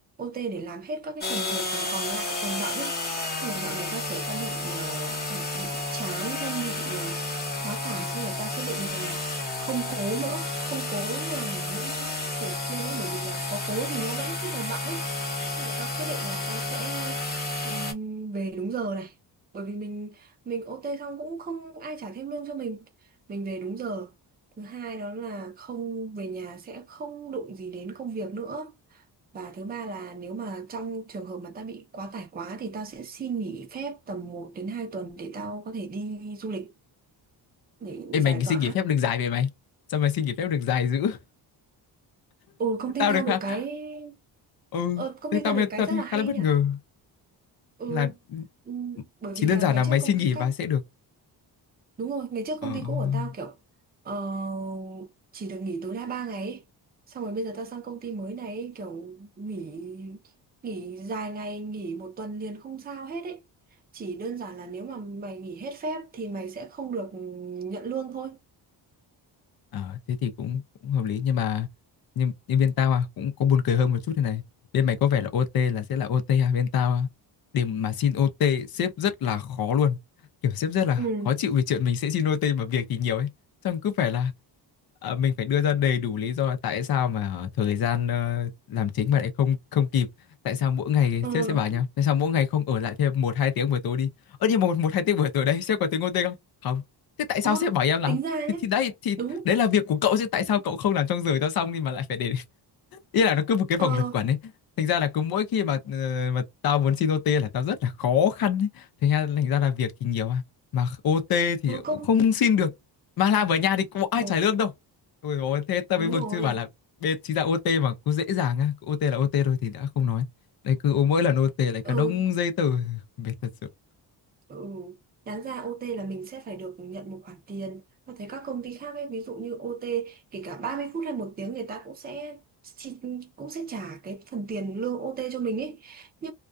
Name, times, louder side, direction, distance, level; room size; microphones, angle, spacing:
voice 1, 0.2-7.3 7.6-9.2 9.6-15.3 15.6-19.1 19.5-22.9 23.3-24.1 24.6-29.0 29.3-36.7 37.8-38.8 42.6-44.2 45.0-46.5 47.8-48.2 48.6-50.5 52.0-53.6 54.0-56.6 57.1-60.2 60.6-63.4 63.9-68.4 81.0-81.4 91.2-91.8 97.4-97.7 98.1-98.7 99.2-99.5 103.8-104.1 111.7-112.1 114.1-114.4 116.0-116.6 121.8-122.3 124.5-125.0 125.3-136.3, right 4 dB, 20° right, 0.5 m, -34 dB
sound 1, 1.2-17.9, left 2 dB, 20° left, 0.8 m, -31 dB
voice 2, 38.1-39.5 39.9-41.2 43.0-43.6 44.7-45.0 45.3-46.8 47.9-48.5 49.4-50.8 52.6-53.3 69.7-71.7 72.2-74.4 74.7-77.1 77.5-80.0 80.4-83.3 83.6-84.3 85.0-90.1 90.4-94.1 94.4-96.4 96.6-96.8 97.2-98.2 98.6-99.2 99.5-102.4 103.1-104.4 104.8-110.4 110.7-111.8 112.1-112.7 113.2-114.7 115.2-116.7 117.0-120.3 120.6-123.5, left 8 dB, 55° left, 0.6 m, -24 dB
2.3 x 2.2 x 2.4 m
cardioid pair, 150°, 43 cm